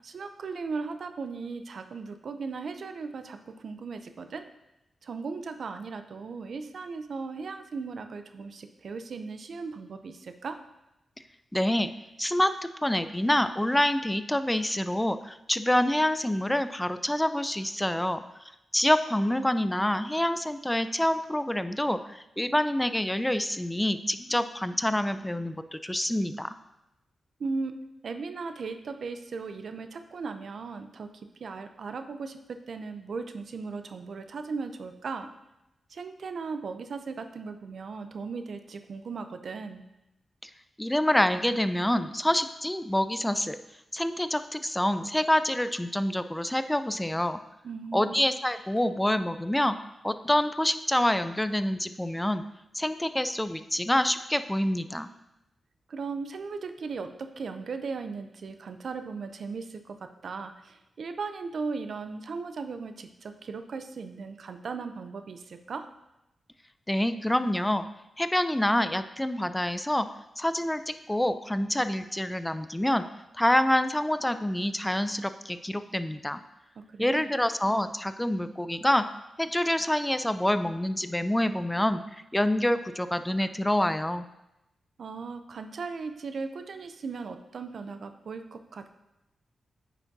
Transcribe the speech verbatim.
스노클링을 하다 보니 작은 물고기나 해조류가 자꾸 궁금해지거든? 전공자가 아니라도 일상에서 해양 생물학을 조금씩 배울 수 있는 쉬운 방법이 있을까? 네, 스마트폰 앱이나 온라인 데이터베이스로 주변 해양 생물을 바로 찾아볼 수 있어요. 지역 박물관이나 해양센터의 체험 프로그램도 일반인에게 열려 있으니 직접 관찰하며 배우는 것도 좋습니다. 음, 앱이나 데이터베이스로 이름을 찾고 나면 더 깊이 알, 아보고 싶을 때는 뭘 중심으로 정보를 찾으면 좋을까? 생태나 먹이사슬 같은 걸 보면 도움이 될지 궁금하거든. 이름을 알게 되면 서식지, 먹이사슬, 생태적 특성 세 가지를 중점적으로 살펴보세요. 어디에 음. 살고 뭘 먹으며 어떤 포식자와 연결되는지 보면 생태계 속 위치가 쉽게 보입니다. 그럼 생물들끼리 어떻게 연결되어 있는지 관찰해 보면 재미있을 것 같다. 일반인도 이런 상호작용을 직접 기록할 수 있는 간단한 방법이 있을까? 네, 그럼요. 해변이나 얕은 바다에서 사진을 찍고 관찰 일지를 남기면 다양한 상호작용이 자연스럽게 기록됩니다. 아, 예를 그래. 들어서 작은 물고기가 해조류 사이에서 뭘 먹는지 메모해 보면 연결 구조가 눈에 들어와요. 아, 관찰 일지를 꾸준히 쓰면 어떤 변화가 보일 것 같아?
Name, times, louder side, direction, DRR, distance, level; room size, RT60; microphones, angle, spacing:
voice 1, 0.0-4.4 5.0-10.6 27.4-27.7 28.0-31.1 31.4-35.3 35.9-39.8 47.6-48.2 55.9-65.9 76.8-77.3 85.0-88.9, right 4 dB, 70° right, 8 dB, 0.5 m, -37 dB
voice 2, 11.5-11.9 12.2-12.5 12.8-18.2 18.7-26.5 40.4-40.5 40.8-43.6 43.9-47.4 47.9-49.8 50.0-52.4 52.7-55.1 66.9-67.9 68.2-70.1 70.4-73.0 73.4-76.4 77.0-79.0 79.4-82.0 82.3-84.2, left 1 dB, 10° left, 11 dB, 0.4 m, -27 dB
9.0 x 5.9 x 2.7 m, 0.92 s
cardioid pair, 55°, 0 cm